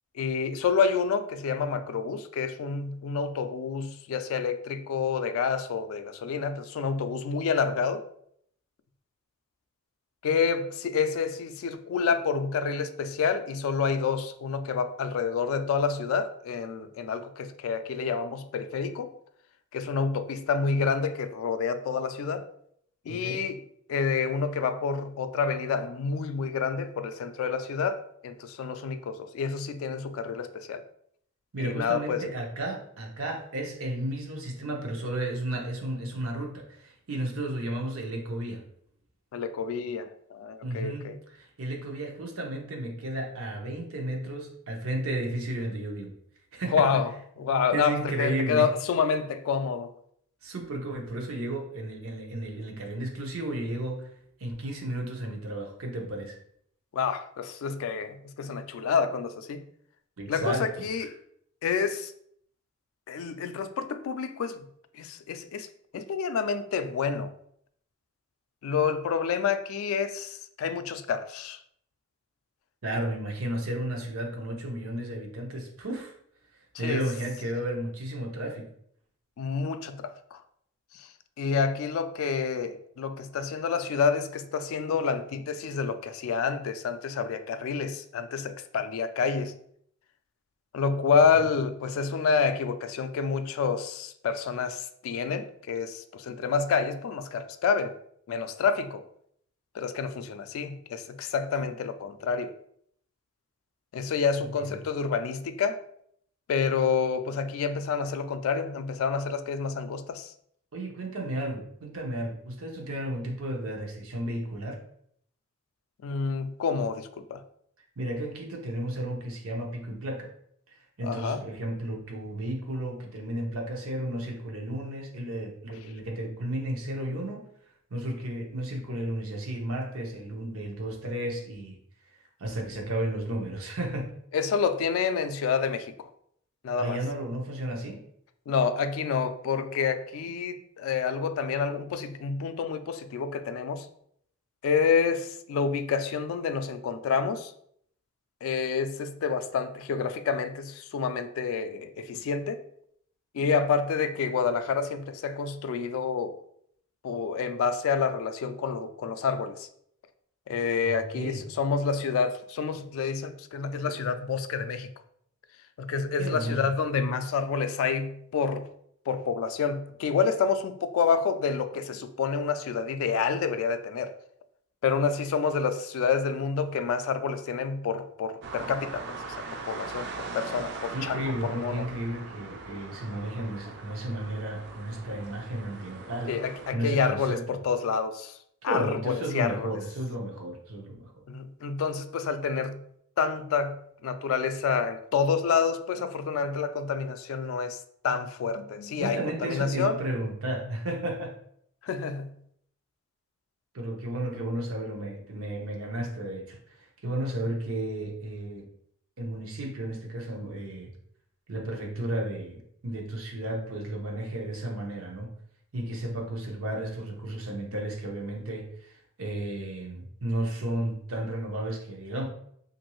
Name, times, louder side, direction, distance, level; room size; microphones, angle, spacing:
voice 1, 0.2-8.0 10.2-19.1 19.7-22.5 23.1-23.6 23.9-30.8 31.6-32.2 39.3-41.2 46.7-47.1 47.4-49.9 56.9-59.6 60.3-61.2 61.6-62.1 63.1-64.6 64.9-65.7 65.9-67.3 68.6-71.6 76.7-77.0 79.4-80.4 80.9-81.1 81.4-89.6 90.7-97.9 98.3-99.0 99.7-102.5 103.9-105.8 106.5-110.3 116.0-117.4 121.0-121.4 134.3-136.1 136.6-137.0 138.5-143.9 144.6-147.5 148.4-152.6 153.3-156.4 157.0-159.7 160.5-164.9 165.8-168.7 169.1-174.1 174.8-181.8 186.3-188.4 188.6-189.8 191.3-192.8 193.2-197.8 198.0-200.0 201.8-202.3, left 6 dB, 80° left, 0.3 m, -28 dB
voice 2, 23.1-23.5 31.5-38.6 40.6-46.1 46.5-47.0 47.7-48.7 50.4-54.1 54.4-56.4 60.2-60.9 72.8-76.1 76.8-78.7 91.3-91.4 104.6-104.8 110.7-114.8 118.0-120.3 121.0-127.4 127.9-131.8 132.4-134.1 136.8-138.0 160.8-161.4 166.2-166.6 180.9-186.3 186.7-187.6 188.6-191.1 199.0-201.4 203.7-208.7 209.2-210.9 211.5-215.3 215.7-222.2, right 1 dB, 90° right, 0.7 m, -33 dB
sound 1, 178.4-186.7, right 4 dB, 55° right, 0.4 m, -40 dB
3.0 x 2.5 x 3.0 m
head